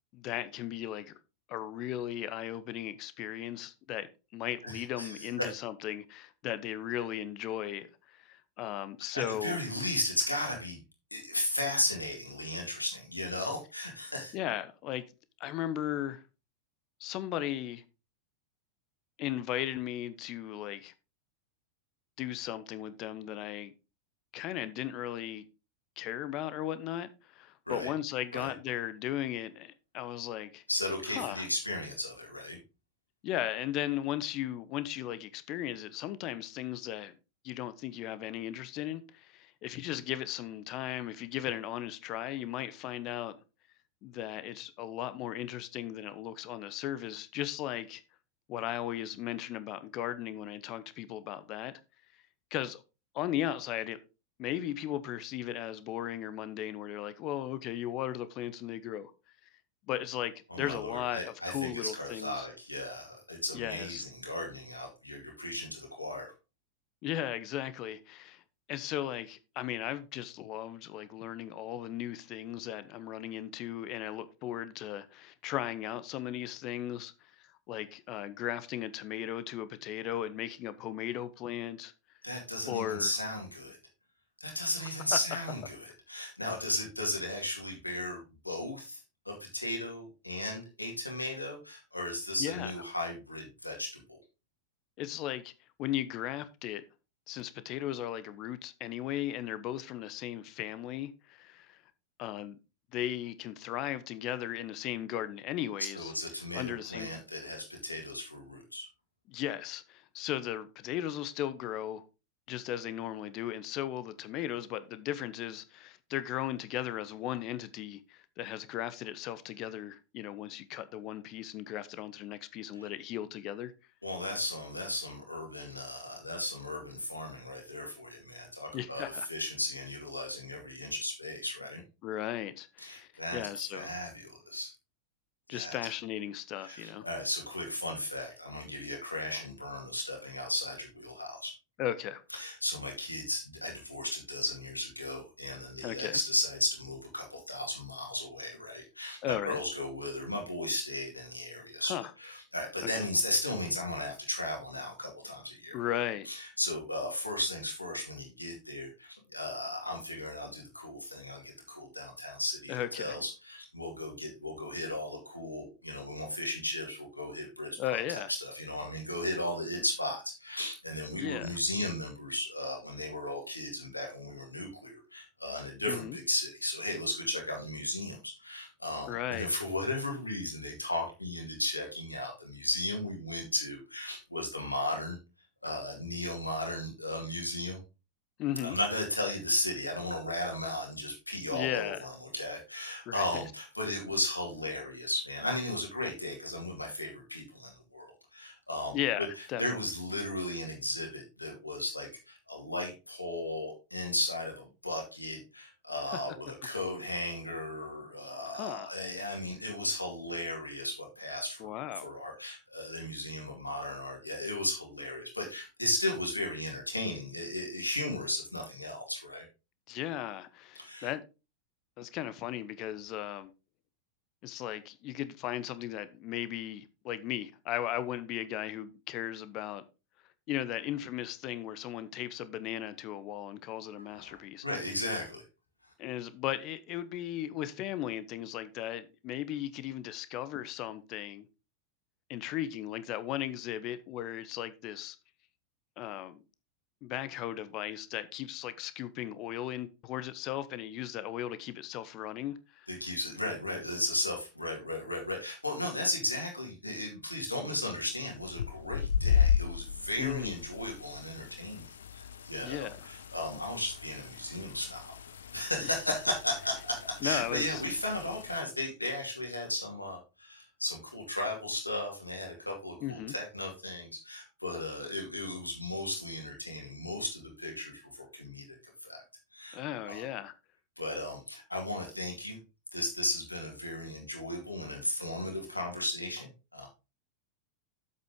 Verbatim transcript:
that can be like a really eye-opening experience that might lead them into Right. something that they really enjoy. Um, At the so very least, it's gotta be eh, fascinatingly interesting, you know? yeah, like I remember somebody invited me to like do something with them that I kind of didn't really care about or whatnot. But Right, once I right. got there doing it, eh, I was like, Said okay for huh, the experience of it, right? yeah. And then once you once you like experience it, sometimes things that you don't think you have any interest in, if you just give it some time, if you give it an honest try, you might find out that it's a lot more interesting than it looks on the surface. Just like what I always mention about gardening when I talk to people about that. Because on the outside, it maybe people perceive it as boring or mundane, where they're like, "Well, okay, you water the plants and they grow." But it's like Oh there's my a lord, lot I of I cool think it's little things. cathartic, yeah, it's Yes. amazing gardening out you're you're preaching to the choir. Yeah, exactly. And so like, I mean, I've just loved like learning all the new things that I'm running into, and I look forward to trying out some of these things, like uh, grafting a tomato to a potato and making a tomato plant, That doesn't even or sound good. That doesn't even sound good. Now, does it does it actually bear both a potato and a tomato, or is this a yeah, new hybrid vegetable? it's like when you graft it, since potatoes are like roots anyway, and they're both from the same family, um, they can thrive together in the same garden So anyways, it's a under tomato the same. plant that has potatoes for roots. Yes. So the potatoes will still grow just as they normally do, and so will the tomatoes, but the difference is they're growing together as one entity that has grafted itself together, you know, once you cut the one piece and graft it onto the next piece and let it heal together. Well, that's some that's some urban uh, that's some urban farming right there for you, man. Talk about Yeah. efficiency and utilizing every inch of space, right? Right. Yeah, That's so fabulous. just That's fascinating stuff, you know. all right. So, quick fun fact: I'm gonna give you a crash and burn of stepping outside your wheelhouse. Okay. So, my kids, I divorced a dozen years ago, and then the Okay. ex decides to move a couple thousand miles away. Right? My Alright. girls go with her. My boys stayed in the area. So, Huh. all right, but that Okay. means that still means I'm gonna have to travel now a couple times a year. Right. So uh, first things first, when you get there, uh, I'm figuring I'll do the cool thing. I'll get the cool downtown city Okay. hotels. We'll go get, we'll go hit all the cool, you know, we want fish and chips. We'll go hit Brits Oh, Pub type yeah. stuff. You know what I mean? Go hit all the hit spots. And then we were Yeah. museum members uh, when they were all kids and back when we were nuclear uh, in a different Mhm. big city. So hey, let's go check out the museums. Um, and Right. for whatever reason, they talked me into checking out the museum we went to was the modern uh, neo-modern uh, museum. I'm Mhm. not going to tell you the city. I don't want to rat them out and just pee all over Yeah. them. Okay. Um, Right. but it was hilarious, man. I mean, it was a great day because I'm with my favorite people in the world. Um, Yeah, but there definitely. was literally an exhibit that was like a light pole inside of a bucket uh, with a coat hanger. Uh, Huh. I I mean, it was hilarious what passed for Wow. for art, uh, the Museum of Modern Art. Yeah, it was hilarious, but it still was very entertaining, i i humorous if nothing else, right? Yeah. That that's kinda funny because, um, it's like you could find something that maybe like me, I I wouldn't be a guy who cares about, you know, that infamous thing where someone tapes a banana to a wall and calls it a masterpiece. Right, exactly. Is but it, it would be with family and things like that. Maybe you could even discover something intriguing, like that one exhibit where it's like this um, backhoe device that keeps like scooping oil in towards itself, and it used that oil to keep itself running. It keeps it right, right. It's a self, right, right, right, right. Well, no, that's exactly. i- i- please don't misunderstand. It was a great day. It was very Hmm. enjoyable and entertaining. You know, Yeah. um, I was just being a museum snob. No, it But yeah, was. we found all kinds. They they actually had some uh, some cool tribal stuff, and they had a couple of cool Hmm. techno things. But uh, it, it was mostly entertaining. Most of the pictures were for comedic effect. Oh Um, yeah. but um, I want to thank you. This this has been a very enjoyable and informative conversation. Uh,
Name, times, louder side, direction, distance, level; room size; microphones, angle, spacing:
voice 1, 0.1-1.1 1.5-9.6 14.3-15.0 15.4-16.2 17.0-17.8 19.2-20.9 22.2-23.7 24.3-25.4 26.0-30.6 31.1-31.5 33.2-37.1 37.4-43.4 44.0-48.0 48.5-51.7 52.5-52.8 53.1-54.0 54.4-59.1 59.9-62.5 63.5-64.0 67.0-68.4 68.7-77.1 77.7-81.9 82.7-83.1 85.1-85.2 92.4-92.7 95.0-95.5 95.8-96.8 97.3-101.8 102.2-102.6 102.9-106.1 106.5-107.1 109.3-112.0 112.5-123.7 128.7-129.3 132.0-133.9 135.5-137.1 141.8-142.2 145.8-146.2 149.2-149.6 151.9-152.1 152.8-153.1 155.7-156.3 162.7-163.2 167.8-168.3 171.2-171.5 175.9-176.2 179.1-179.6 188.4-188.8 191.5-192.0 193.1-193.4 198.9-199.8 206.1-206.2 208.5-208.9 211.6-212.1 219.9-221.2 222.0-223.5 224.4-229.8 230.5-234.6 236.0-241.5 242.3-245.2 246.0-246.4 247.0-252.9 260.2-260.5 262.6-263.0 265.8-266.2 267.2-267.8 273.0-273.3 279.7-280.5, left 13 dB, 40° left, 0.9 m, -36 dB
voice 2, 4.6-5.5 9.0-10.8 11.1-14.4 27.7-27.9 28.3-28.5 30.7-32.6 60.5-66.3 82.2-83.8 84.4-94.2 105.9-108.9 122.8-122.9 124.0-131.8 132.8-133.4 133.7-134.7 135.5-135.8 136.6-141.5 142.3-155.8 156.3-185.2 185.6-187.8 188.6-211.7 212.0-219.5 220.8-221.1 234.1-235.4 252.9-261.8 262.1-265.1 265.5-278.6 279.0-279.2 279.5-279.8 280.0-280.2 281.0-282.6 282.9-286.9, left 2 dB, 85° left, 2.4 m, -35 dB
sound 1, 258.4-268.6, left 8 dB, 65° left, 0.5 m, -34 dB
8.4 x 7.9 x 3.7 m
figure-of-eight pair, 90°, 0 cm